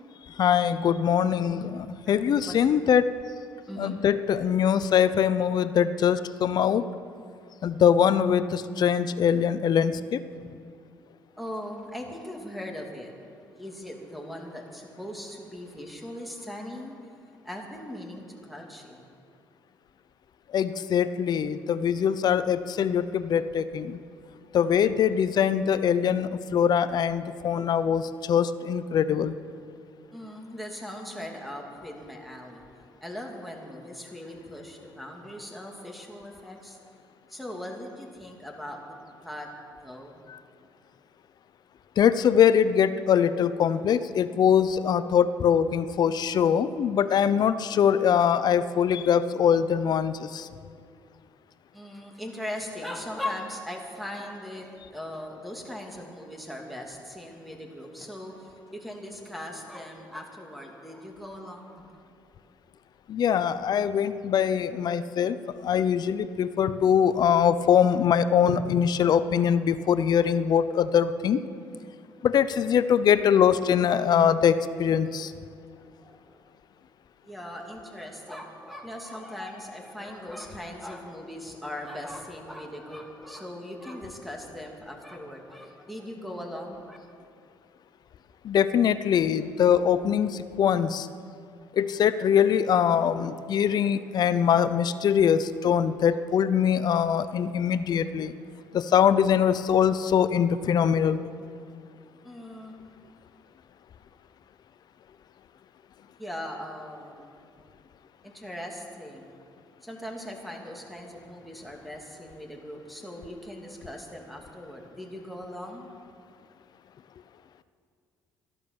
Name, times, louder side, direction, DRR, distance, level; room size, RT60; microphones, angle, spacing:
voice 1, 0.4-3.1 3.8-6.8 7.6-10.2 20.5-24.0 24.5-29.3 42.0-50.5 63.1-65.4 65.6-71.4 72.2-75.3 88.4-91.1 91.8-98.3 98.7-101.2, left 8 dB, 55° left, 14 dB, 0.6 m, -23 dB
voice 2, 2.1-2.6 3.7-4.0 11.4-13.1 13.5-17.0 17.4-19.1 22.2-22.5 23.0-23.2 30.1-32.7 33.0-36.8 37.3-39.0 39.2-39.5 39.8-40.2 51.7-62.0 75.7-76.4 77.2-87.0 102.2-102.9 106.2-107.4 108.2-109.4 109.8-115.9, left 1 dB, ahead, 1 dB, 2.8 m, -39 dB
12.5 x 12.0 x 7.0 m, 2.3 s
supercardioid pair, 65°, 8 cm